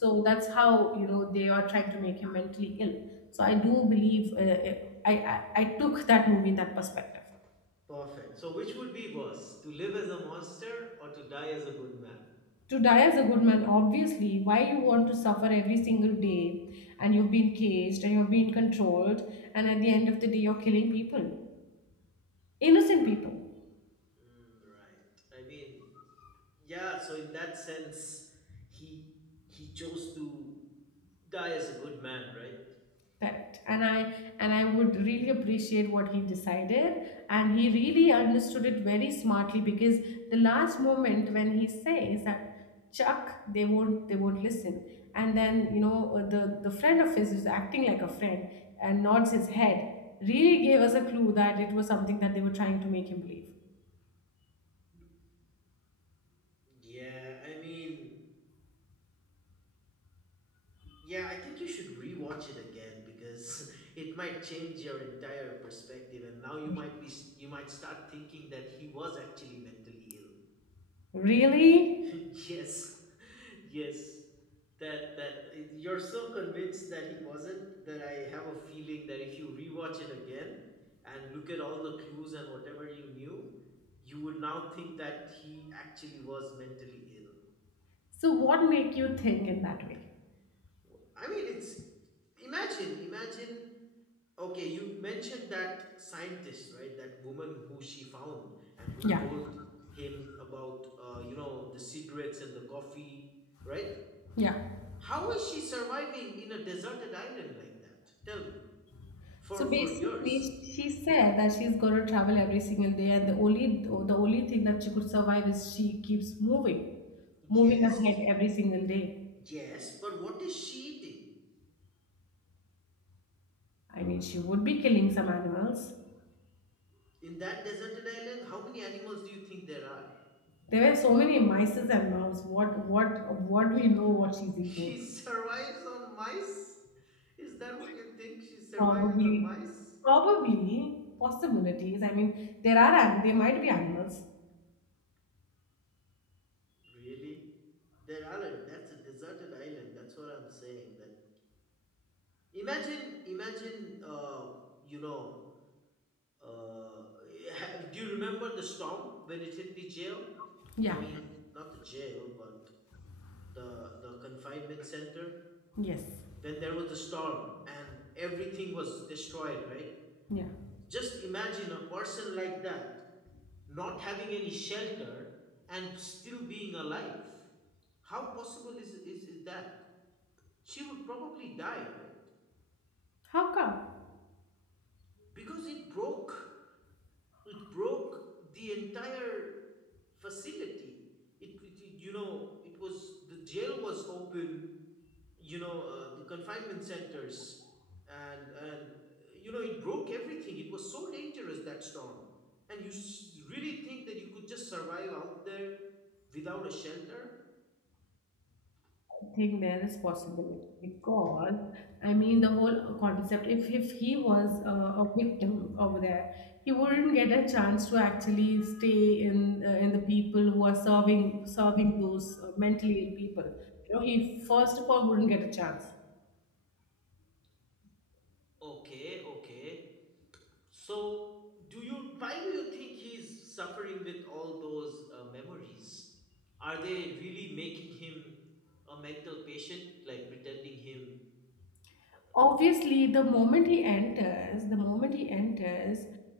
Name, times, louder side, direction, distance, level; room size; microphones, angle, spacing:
voice 1, 0.0-3.0 3.4-7.2 12.7-21.4 22.6-23.4 33.2-42.5 42.9-44.8 45.1-48.5 48.8-49.9 50.2-53.4 66.7-66.8 71.1-72.0 88.2-90.0 98.9-99.3 104.4-104.7 109.6-116.9 117.5-119.1 123.9-125.9 130.7-134.9 138.8-139.5 140.0-144.2 160.8-161.1 165.8-166.1 170.3-170.6 183.3-183.8 209.1-223.5 223.9-225.8 242.3-246.1, left 3 dB, 70° left, 0.8 m, -27 dB
voice 2, 7.9-12.3 23.0-23.1 24.2-25.0 25.3-25.8 26.6-28.2 28.7-29.0 29.5-30.5 31.2-32.6 54.9-55.1 56.7-58.1 61.0-70.3 72.1-74.2 74.8-80.6 81.0-83.5 84.0-87.3 90.8-91.8 92.4-93.7 94.4-98.5 98.8-99.5 99.9-103.2 103.7-103.9 105.0-107.9 108.3-108.6 109.4-110.4 110.8-110.9 117.4-118.0 119.5-121.3 127.2-130.2 134.6-136.7 137.1-139.7 146.8-147.4 148.0-151.1 152.5-154.5 154.8-155.3 156.4-160.3 160.9-162.5 163.5-165.4 166.4-169.9 170.9-172.9 173.7-175.3 175.7-177.4 178.0-179.7 180.7-182.1 185.3-186.5 187.5-189.5 190.2-191.0 191.4-194.6 195.4-197.6 198.1-202.3 202.7-205.7 206.3-207.3 228.6-229.8 230.7-231.2 231.6-236.1 236.6-238.4 238.9-241.1 242.1-242.2, equal, 5° right, 3.8 m, -42 dB
17.0 x 15.0 x 4.9 m
head